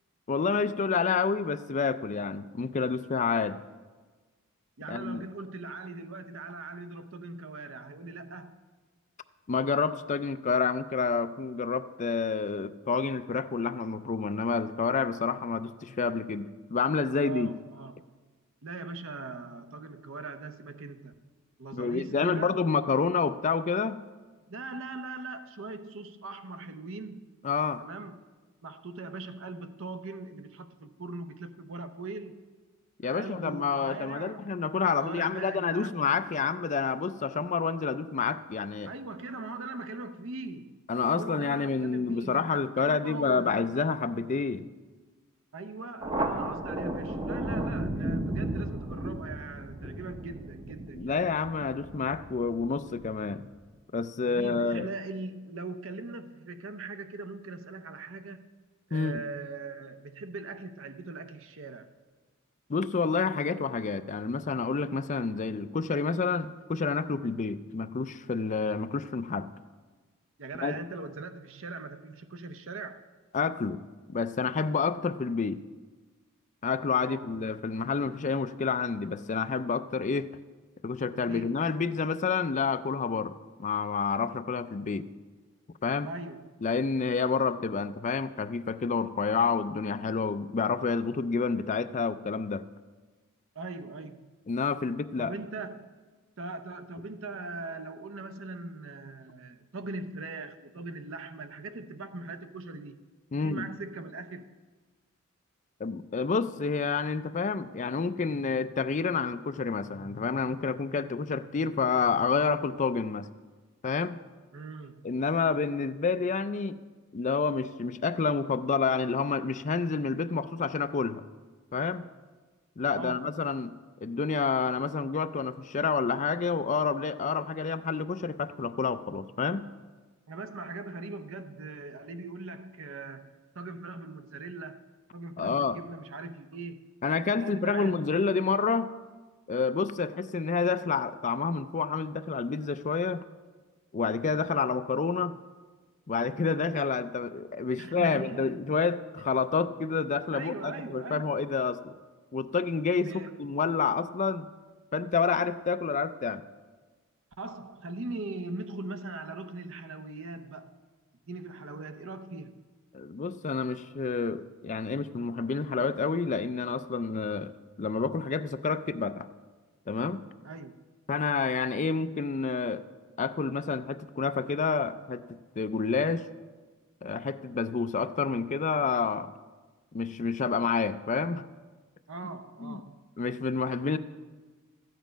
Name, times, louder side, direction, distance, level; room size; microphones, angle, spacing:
voice 1, 0.3-3.6 4.9-5.2 9.5-17.5 21.7-24.0 27.4-27.8 33.0-38.9 40.9-44.7 50.9-53.5 53.9-54.9 58.9-59.2 62.7-69.5 70.6-70.8 73.3-73.8 74.1-75.6 76.6-80.3 80.8-83.3 83.6-85.1 85.8-86.1 86.6-92.6 94.5-95.3 103.3-103.7 105.8-113.3 113.8-114.2 115.0-116.7 117.1-121.2 121.7-122.0 122.8-123.7 124.0-129.6 135.4-135.8 137.0-138.9 139.5-143.2 143.9-145.4 146.1-151.9 152.3-154.5 154.9-156.4 162.9-167.5 167.8-169.3 169.9-170.2 171.1-172.8 173.2-176.2 177.0-179.3 179.9-181.5 182.6-182.8 183.2-184.0, left 5 dB, 35° left, 0.4 m, -29 dB
voice 2, 4.8-8.6 17.1-18.0 18.6-21.3 21.6-22.6 24.5-27.3 27.8-28.2 28.6-32.4 33.0-34.5 34.7-36.0 38.9-40.8 41.1-43.6 45.5-51.2 54.2-58.5 58.9-61.9 70.4-73.0 77.0-77.4 81.1-81.6 86.0-86.6 93.5-94.4 95.2-95.9 96.4-103.0 103.4-104.5 114.5-115.2 122.9-123.4 130.3-134.8 135.1-136.9 137.4-138.0 147.8-148.6 150.3-151.3 153.0-153.4 157.4-160.8 161.3-162.6 170.4-170.8 182.1-183.0, right 3 dB, 60° right, 0.7 m, -40 dB
Thunder, 46.0-53.1, right 1 dB, 25° right, 0.7 m, -34 dB
14.0 x 9.1 x 5.1 m
head